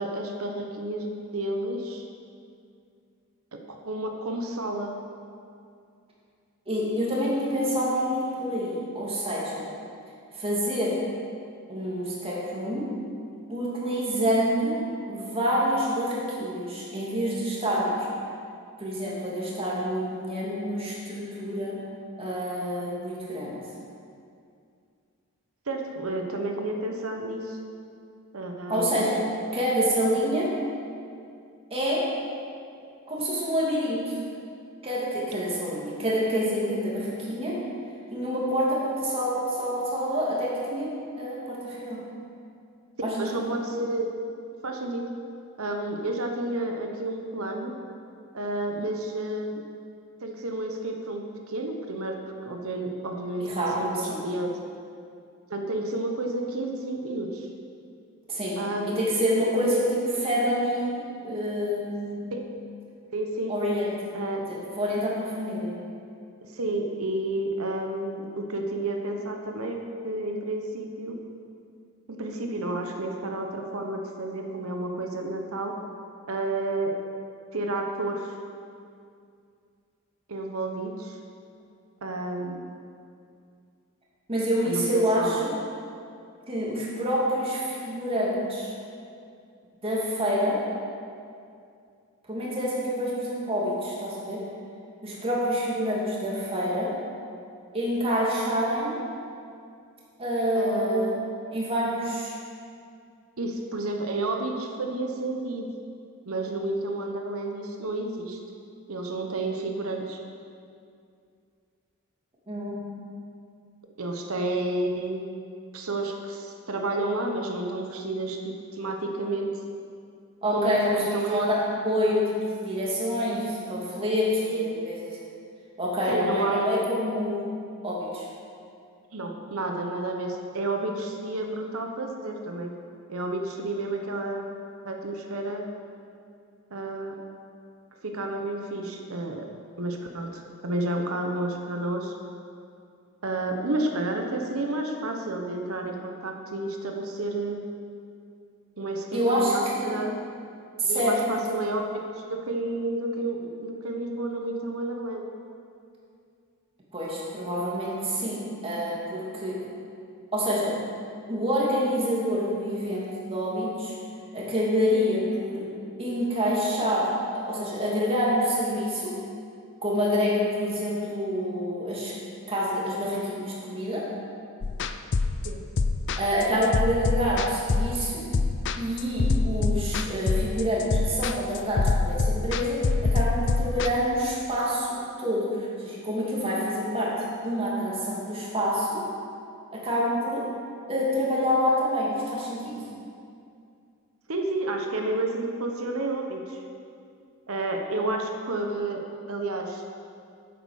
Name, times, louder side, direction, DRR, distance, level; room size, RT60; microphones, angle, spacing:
voice 1, 0.0-2.0 3.8-4.9 25.7-27.6 28.3-29.0 43.2-44.1 44.6-45.0 45.6-47.7 48.3-49.6 50.2-54.5 55.5-57.5 58.6-59.0 59.4-59.9 62.3-62.4 63.1-63.5 64.1-64.4 66.5-71.1 72.1-75.7 76.3-76.9 77.5-78.3 80.3-81.2 82.0-82.6 84.6-85.4 100.5-101.2 103.4-105.7 106.3-108.4 108.9-110.2 114.0-115.2 115.7-119.5 120.5-121.4 124.4-124.7 126.1-126.8 129.1-132.7 133.1-134.4 134.8-135.6 136.7-137.1 138.0-139.5 139.8-142.1 143.2-147.6 148.8-150.1 150.8-155.3 175.4-175.6 194.3-196.6 197.5-199.0 199.3-199.8, right 2 dB, 70° right, 3 dB, 1.1 m, -30 dB
voice 2, 6.7-9.7 10.3-10.9 11.7-12.8 13.5-14.8 15.1-18.1 18.8-21.8 22.2-23.6 28.7-29.2 29.5-30.5 31.7-32.0 33.1-34.2 34.8-37.5 38.1-42.0 43.0-43.3 53.4-54.2 58.3-58.6 58.9-59.8 60.2-62.3 63.5-63.9 64.3-65.7 84.3-85.5 86.5-88.7 89.8-90.6 92.3-94.4 95.0-96.9 97.7-98.9 100.2-101.2 101.5-102.3 112.5-112.8 120.4-121.6 121.8-122.2 122.6-125.2 125.8-127.5 127.8-128.3 149.1-149.9 150.8-151.1 156.9-159.6 160.3-160.7 161.3-163.9 164.3-165.6 166.0-167.1 167.3-169.1 169.8-172.1 172.5-174.0 176.1-178.2 178.8-184.9 185.2-187.1 187.4-189.0 189.7-190.4 190.9-192.7, equal, 25° right, -5 dB, 2.6 m, -27 dB
sound 1, 174.6-183.9, left 3 dB, 55° left, 0.5 m, -25 dB
9.0 x 8.4 x 6.5 m, 2.4 s
head